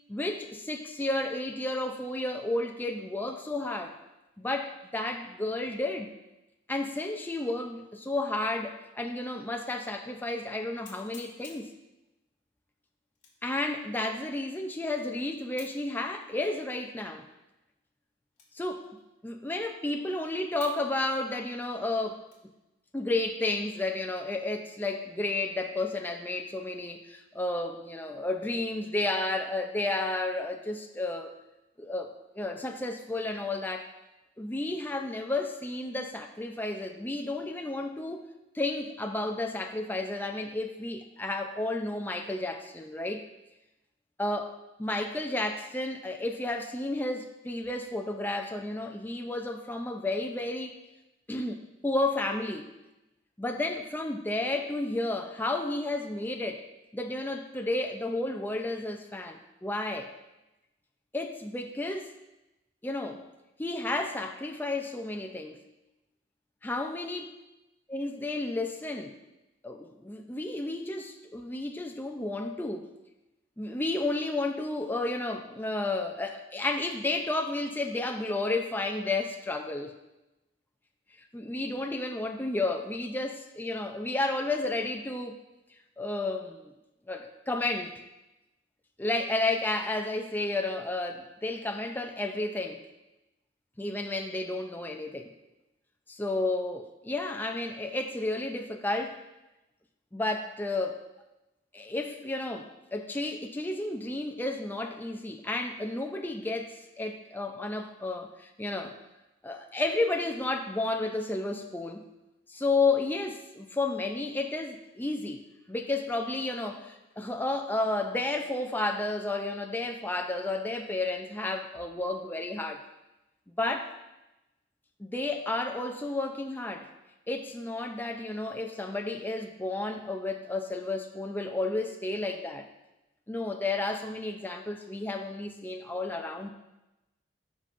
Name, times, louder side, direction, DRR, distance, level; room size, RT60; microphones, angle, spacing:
voice 1, 0.1-3.9 4.4-6.1 6.7-11.7 13.4-17.2 18.5-18.9 19.2-22.3 22.9-31.3 31.8-33.9 34.4-38.2 38.5-43.2 44.2-50.8 51.3-52.7 53.4-56.6 56.9-60.1 61.1-62.1 62.8-63.3 63.6-65.6 66.6-67.3 67.9-69.2 69.6-72.9 73.6-80.0 81.3-85.4 86.0-86.7 87.1-88.0 89.0-92.8 93.8-95.3 96.1-99.2 100.1-101.0 101.7-109.0 109.4-112.0 112.5-115.4 115.7-122.8 123.6-123.9 125.0-126.9 127.3-132.7 133.3-136.5, left 2 dB, 10° left, 4 dB, 0.5 m, -32 dB
sound 1, 9.5-9.6 10.1-10.2 10.8-11.8 13.1-13.5 14.1-14.2 15.5-15.8 16.4-16.6 17.2-17.3 18.3-18.7 19.0-19.1 19.7-19.8 20.6-20.8 21.1-22.6 23.1-23.3 23.7-24.2, left 5 dB, 45° left, 1.8 m, -53 dB
14.0 x 5.1 x 2.5 m, 0.98 s
head